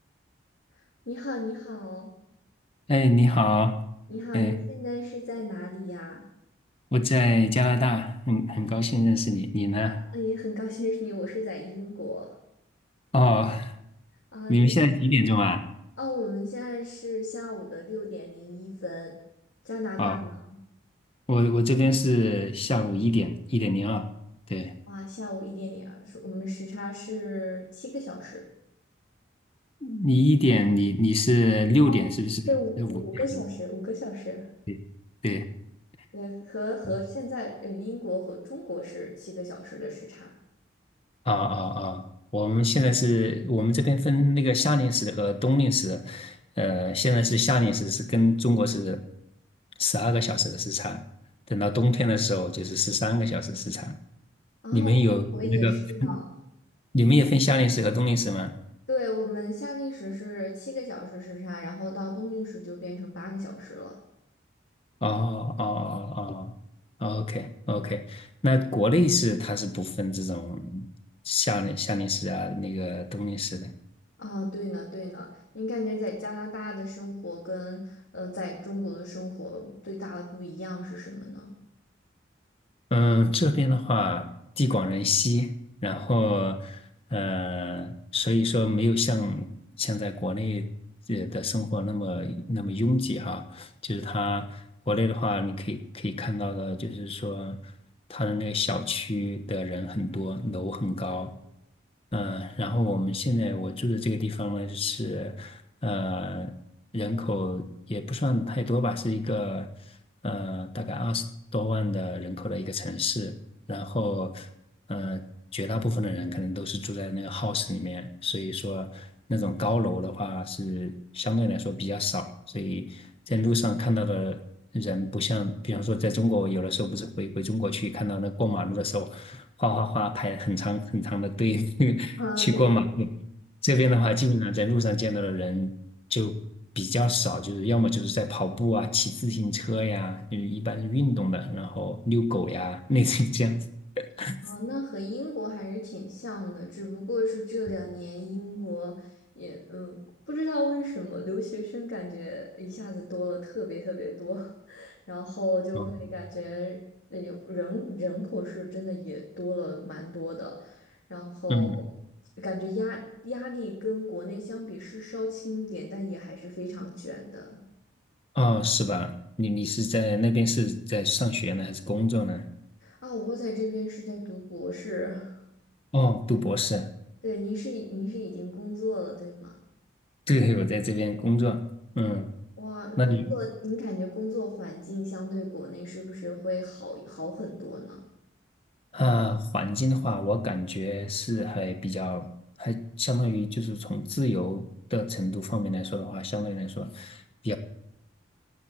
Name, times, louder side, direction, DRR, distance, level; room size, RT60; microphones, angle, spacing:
voice 1, 1.1-2.1 4.1-6.2 10.1-12.3 14.3-14.7 16.0-19.1 19.6-20.3 24.9-28.4 31.9-32.0 32.5-34.5 36.1-40.3 54.6-56.2 58.9-64.0 74.2-81.5 101.1-101.2 132.2-132.7 144.4-150.0 150.3-156.8 157.1-161.8 162.4-167.6 172.8-175.3 177.2-179.6 182.6-188.0, left 2 dB, 85° left, -1 dB, 2.4 m, -34 dB
voice 2, 2.9-3.8 4.3-4.6 6.9-10.0 13.1-13.7 14.5-15.6 20.0-20.2 21.3-24.1 24.5-24.7 29.8-32.5 32.8-33.0 33.3-33.4 34.7-34.8 35.2-35.4 41.2-42.1 42.3-49.0 49.8-51.0 51.5-54.0 54.7-55.8 56.0-56.1 56.9-58.5 65.0-66.5 67.0-70.9 71.2-73.7 82.9-84.3 84.6-85.5 85.8-86.8 87.1-89.5 89.8-90.7 91.1-97.6 98.1-101.3 102.1-106.5 106.9-109.7 110.2-111.2 111.5-113.3 113.7-114.5 114.9-115.2 115.5-124.4 124.7-133.1 133.6-135.7 136.1-136.4 136.8-143.6 144.0-144.4 155.7-155.8 161.5-161.8 168.3-172.5 175.9-176.9 180.3-181.6 181.9-182.3 183.0-183.4 188.9-192.3 192.6-197.6, left 1 dB, 30° left, 8 dB, 1.2 m, -26 dB
17.5 x 9.3 x 7.4 m, 0.79 s
head